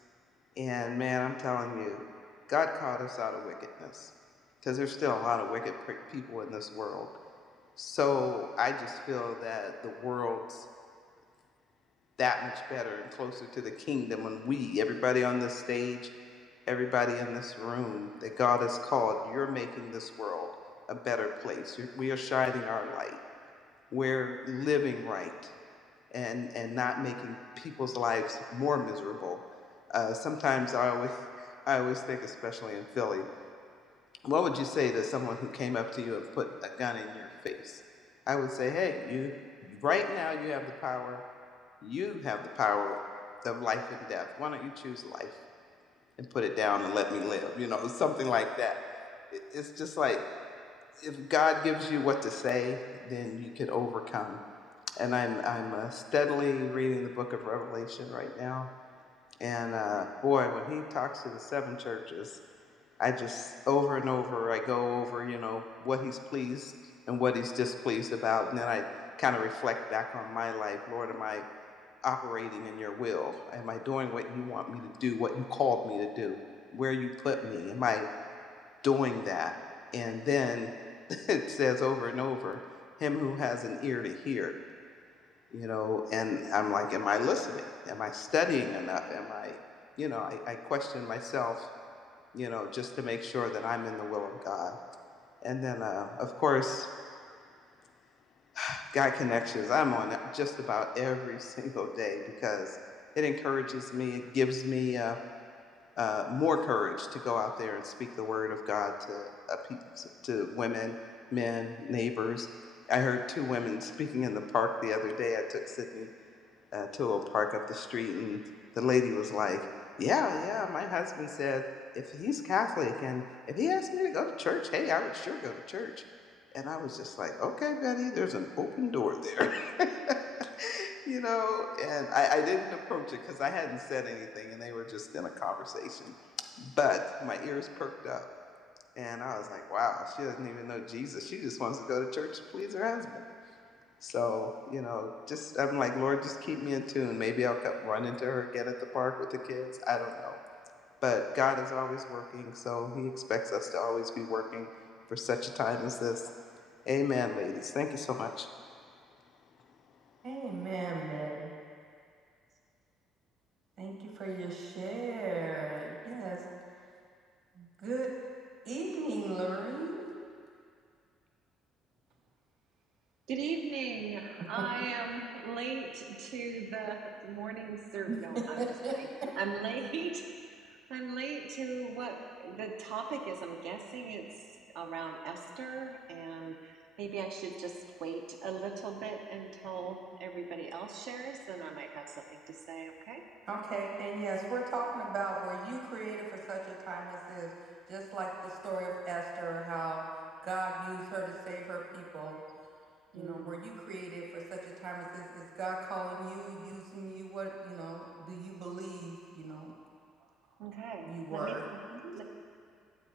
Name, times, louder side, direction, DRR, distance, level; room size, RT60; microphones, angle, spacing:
voice 1, 0.6-2.0 2.5-4.1 4.6-7.1 7.8-10.7 12.2-16.0 16.7-20.5 20.9-23.2 23.9-25.5 26.1-29.4 29.9-31.2 31.7-33.2 34.2-37.8 38.3-39.3 39.6-41.2 41.8-43.0 43.4-45.3 46.2-48.7 49.3-50.2 51.0-54.4 55.0-58.7 59.4-62.4 63.0-66.7 67.1-68.8 69.2-71.4 72.0-76.4 76.7-78.1 78.8-79.5 79.9-80.7 81.1-82.6 83.0-84.5 85.5-89.6 90.0-91.7 92.3-94.8 95.4-96.9 98.5-102.8 103.2-105.2 106.0-110.9 111.3-112.5 112.9-116.1 116.7-118.4 118.8-119.7 120.0-121.6 122.0-125.9 126.5-138.3 139.0-143.2 144.0-150.4 151.0-154.7 155.1-156.3 156.9-158.5, left 6 dB, 45° left, 6 dB, 0.4 m, -32 dB
voice 2, 160.2-161.5 163.8-166.4 167.5-168.1 168.6-170.0 174.4-174.5 174.7-174.8 178.1-178.9 193.5-197.5 197.9-200.0 200.4-202.4 203.1-209.7 211.1-211.6 211.9-212.2, right 3 dB, 50° right, 0 dB, 1.1 m, -38 dB
voice 3, 173.3-178.6 178.9-179.1 179.4-180.3 180.9-184.3 184.7-193.2 203.1-203.6 210.6-211.8 212.1-212.2, right 5 dB, 75° right, 3 dB, 0.6 m, -39 dB
9.0 x 8.1 x 2.8 m, 2.2 s
cardioid pair, 165°, 0 cm